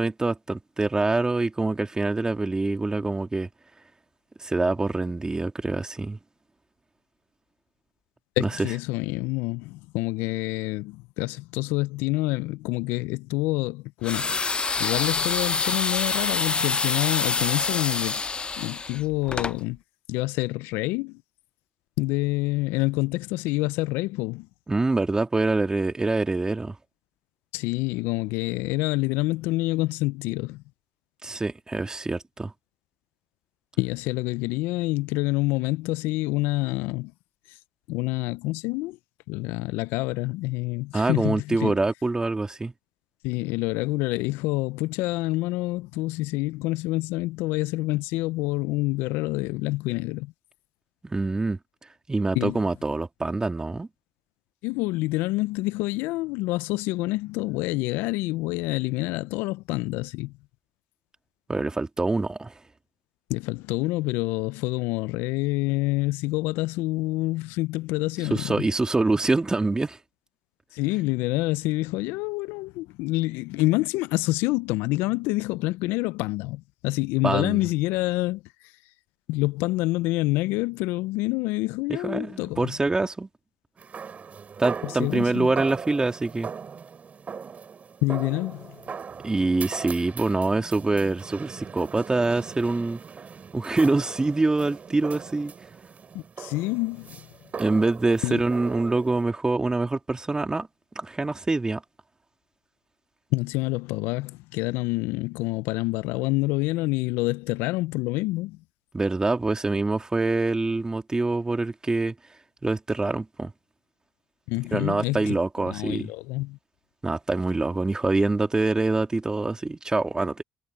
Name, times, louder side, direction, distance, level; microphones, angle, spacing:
voice 1, 0.0-3.5 4.4-6.2 8.4-8.5 24.7-26.8 31.2-32.5 40.9-42.7 51.0-51.6 52.1-53.9 61.5-62.5 68.3-70.0 77.2-77.6 81.9-83.3 84.6-86.5 89.2-93.0 93.5-95.5 97.6-100.7 100.9-101.8 108.9-112.1 112.6-113.5 114.7-116.1 117.0-120.4, right 3 dB, 20° right, 3.1 m, -25 dB
voice 2, 8.4-18.2 18.6-19.8 20.1-21.2 22.0-24.5 27.5-30.6 33.8-37.1 37.9-39.0 39.3-41.8 43.2-50.3 52.3-52.6 54.6-60.3 63.3-68.7 70.7-78.4 79.3-82.7 84.8-85.5 88.0-88.8 96.1-97.2 98.2-98.4 103.3-108.6 114.5-115.4 115.7-116.6, left 20 dB, 75° left, 0.6 m, -27 dB
sound 1, 14.0-19.6, left 4 dB, 30° left, 0.8 m, -26 dB
sound 2, 83.8-99.3, right 6 dB, 40° right, 5.7 m, -39 dB
hypercardioid pair, 60°, 4 cm